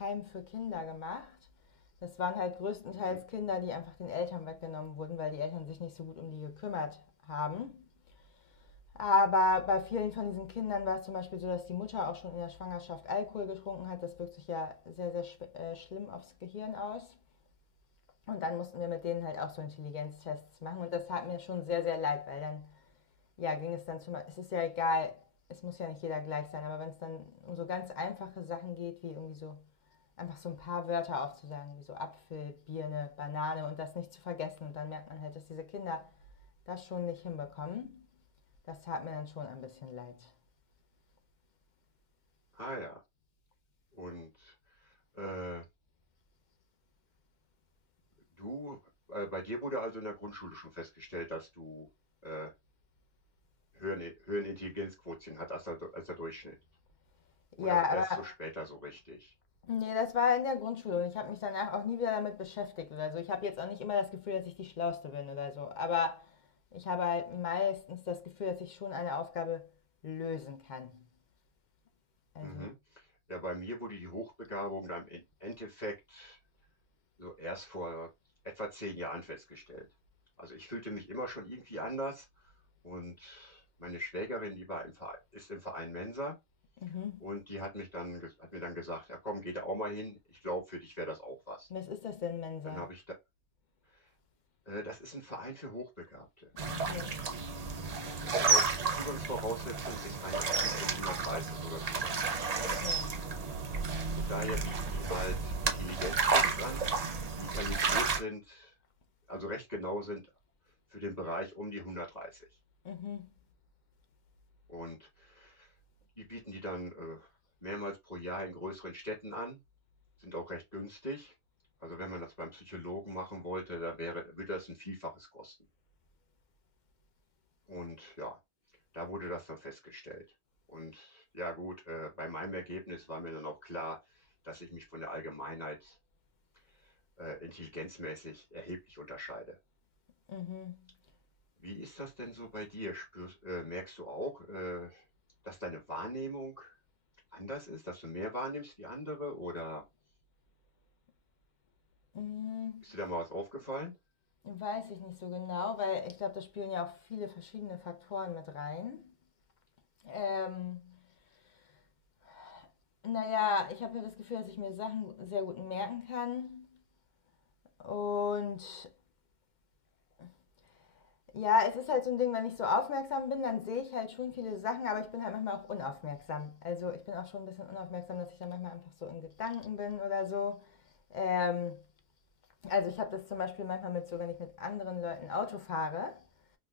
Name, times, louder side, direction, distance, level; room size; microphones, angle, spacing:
voice 1, 0.0-1.4 2.0-7.9 8.9-17.2 18.3-22.7 23.4-25.2 25.5-29.6 30.2-36.1 36.7-38.1 38.7-40.3 57.6-58.3 59.6-66.3 66.7-69.7 70.0-71.1 72.3-72.7 86.8-87.2 91.7-92.9 96.7-97.2 102.3-103.1 112.8-113.3 140.3-140.9 152.1-152.8 154.4-159.1 160.0-161.0 162.2-162.7 163.0-166.8 167.8-168.9 170.2-170.3 171.3-180.8 181.1-181.8 182.6-186.3, left 6 dB, 55° left, 0.6 m, -35 dB
voice 2, 42.5-43.0 43.9-44.5 44.8-45.6 48.4-48.8 49.1-51.9 52.2-52.5 53.7-56.5 57.6-59.3 72.4-76.4 77.2-78.1 78.5-79.9 80.4-82.3 82.8-86.4 87.2-91.7 92.6-93.1 94.0-94.1 94.7-96.5 98.2-102.1 104.1-108.7 109.3-110.2 110.9-112.4 114.7-115.7 116.2-117.3 117.6-119.6 120.2-121.3 121.8-125.5 127.7-128.4 128.9-130.2 130.7-136.0 137.2-139.6 141.6-145.0 145.4-146.7 147.3-149.8 152.8-154.0, equal, 40° left, 1.4 m, -40 dB
sound 1, 96.6-108.2, right 4 dB, 45° right, 0.6 m, -32 dB
5.0 x 2.1 x 2.3 m
omnidirectional pair, 1.1 m